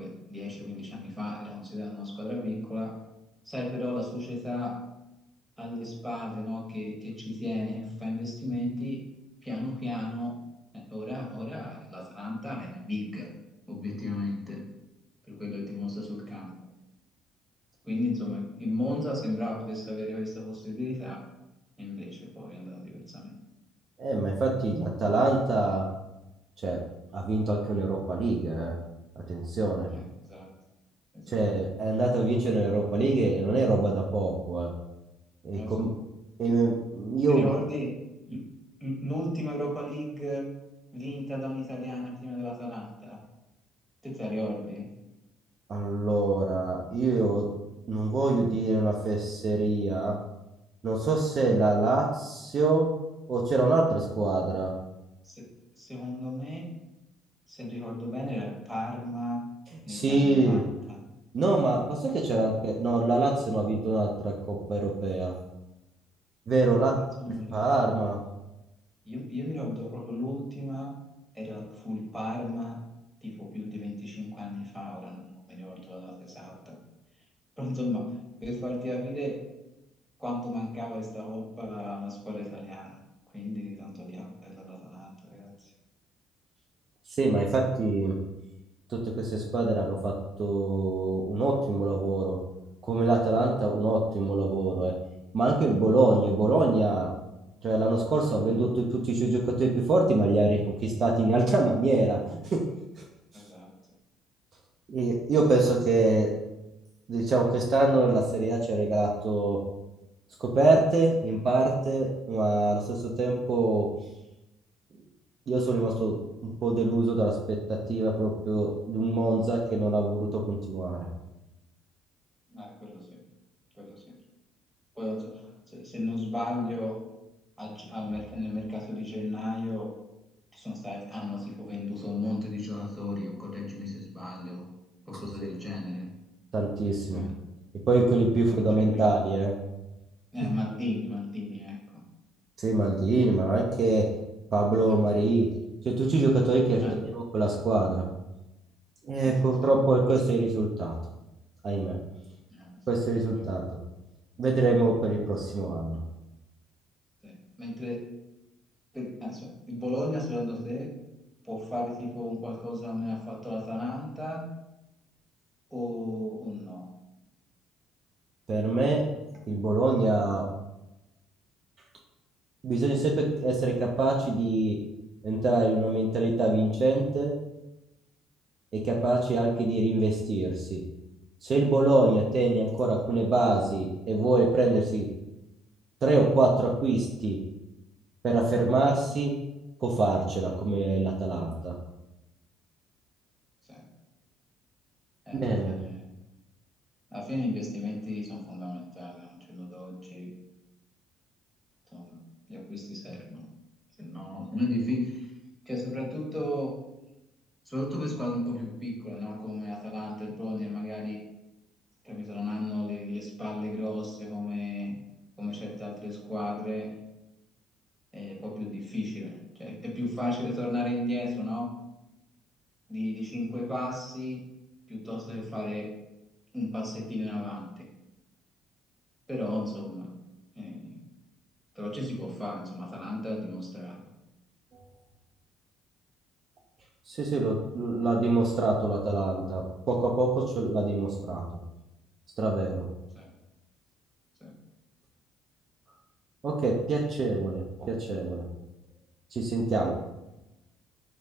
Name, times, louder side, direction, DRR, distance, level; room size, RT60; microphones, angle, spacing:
voice 1, 0.0-3.0 3.4-4.8 5.6-9.0 9.4-10.4 10.7-13.3 13.7-14.7 15.3-16.5 17.8-21.2 21.8-23.4 29.9-30.5 31.1-31.5 35.5-35.9 36.5-36.7 37.3-38.0 38.2-38.5 38.8-40.5 40.9-43.2 44.0-44.9 55.2-56.7 57.5-59.4 59.9-61.0 62.3-62.4 67.0-67.7 69.0-70.9 71.3-72.8 73.2-76.8 77.6-78.1 78.4-79.4 80.2-83.0 83.3-85.7 103.3-103.7 122.5-123.2 123.8-124.2 124.9-127.0 127.6-129.9 130.5-134.6 135.1-136.1 137.1-137.4 138.5-139.2 140.3-142.0 144.9-145.3 146.8-147.0 149.2-149.7 150.0-150.1 152.5-152.8 153.3-153.5 157.2-158.1 158.9-160.9 161.4-164.5 165.7-166.9 193.7-193.9 195.3-196.1 197.1-200.3 201.9-202.2 202.5-203.5 204.0-205.3 205.7-206.7 207.6-211.2 212.0-215.0 215.4-216.9 218.1-221.7 222.9-224.5 224.9-225.9 226.5-227.9 229.3-230.1 230.6-231.0 231.7-234.0 243.1-243.3 244.4-244.5, left 1 dB, 5° right, -2 dB, 1.4 m, -35 dB
voice 2, 24.0-25.8 26.6-26.8 27.1-28.7 29.3-29.9 31.3-34.7 35.4-35.9 36.4-37.5 45.7-47.4 47.9-50.1 50.8-52.9 53.3-54.7 59.9-60.6 61.3-65.3 66.5-66.9 67.3-68.2 87.2-88.1 88.9-90.1 90.4-92.4 92.9-94.9 95.3-97.1 97.6-102.6 104.9-106.3 107.1-109.6 110.4-113.8 115.5-116.2 116.4-117.4 117.9-121.1 136.5-137.2 137.9-139.5 142.6-144.0 144.5-145.5 145.8-148.1 149.1-150.9 151.6-152.0 152.9-153.6 154.4-156.0 168.5-169.0 169.5-170.4 172.6-174.8 175.2-177.3 178.8-180.8 181.4-185.1 186.0-187.4 188.2-189.3 189.8-191.7 195.3-195.8 237.1-241.4 242.4-242.8 246.4-248.4 249.3-250.0, right 2 dB, 50° right, -1 dB, 0.5 m, -25 dB
3.3 x 3.3 x 2.8 m, 0.94 s
hypercardioid pair, 55°, 0 cm